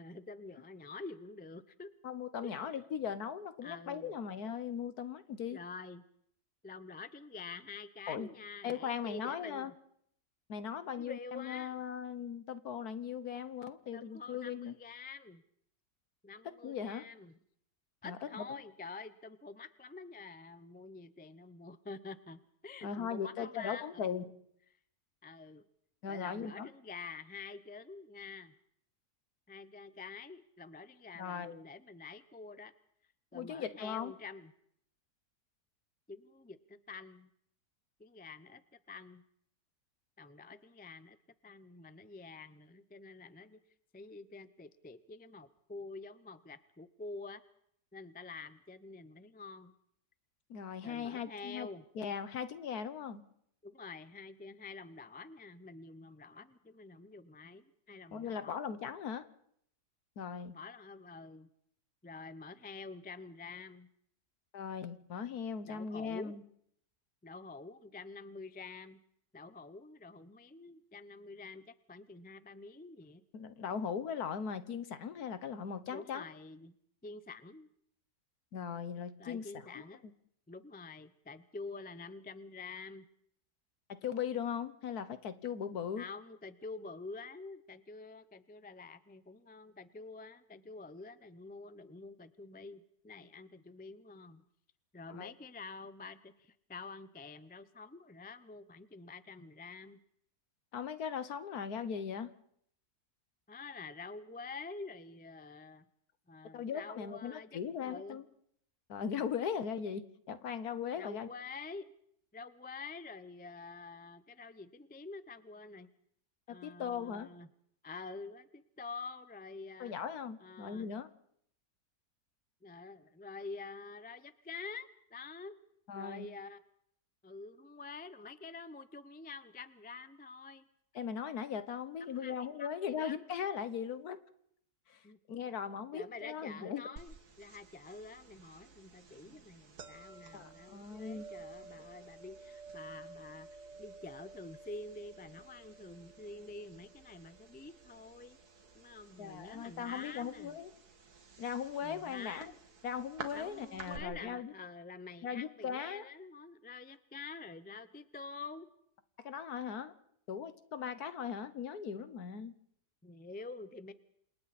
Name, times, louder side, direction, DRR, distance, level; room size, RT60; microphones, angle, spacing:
voice 1, 0.0-1.9 2.4-2.8 3.6-4.2 5.5-6.0 6.6-9.7 10.9-11.7 13.9-15.4 16.2-17.3 18.0-24.3 25.2-25.6 26.1-28.5 29.5-32.7 33.3-34.5 36.1-37.3 38.0-38.6 38.9-39.2 40.2-41.2 41.4-43.6 43.9-47.4 47.9-49.7 50.8-51.8 53.6-58.6 60.5-61.5 62.0-63.9 65.6-66.4 67.2-69.0 69.3-73.2 75.9-76.7 77.0-77.7 79.2-80.0 80.5-83.1 86.0-94.4 94.9-100.0 103.5-105.8 106.3-108.2 111.0-111.9 112.3-115.9 116.5-117.5 117.8-119.9 120.4-120.9 122.6-125.6 126.0-126.6 127.2-130.6 132.0-133.2 135.0-135.2 135.9-143.5 143.8-148.4 148.7-150.6 151.8-152.6 153.3-158.7 163.0-163.9, left 4 dB, 10° left, 13 dB, 0.4 m, -48 dB
voice 2, 2.0-5.6 8.1-8.3 8.6-9.7 10.5-14.7 16.6-17.0 18.0-18.6 22.8-24.2 26.0-26.7 31.1-31.6 33.3-34.1 50.5-51.7 51.9-53.2 58.1-59.2 60.2-60.6 64.5-66.4 73.3-76.3 78.5-79.5 79.7-80.1 84.0-86.0 95.1-95.3 100.7-102.3 106.5-108.2 108.9-111.3 116.5-117.3 119.8-121.1 125.9-126.3 130.9-134.2 134.9-135.0 135.3-136.8 140.3-141.2 149.2-150.7 151.4-152.5 152.8-154.5 155.2-156.0 159.2-159.9 160.3-162.5, left 7 dB, 80° left, 12 dB, 1.6 m, -39 dB
sound 1, 137.0-154.0, right 4 dB, 90° right, 2.3 m, -53 dB
28.0 x 27.5 x 4.3 m, 0.70 s
omnidirectional pair, 1.6 m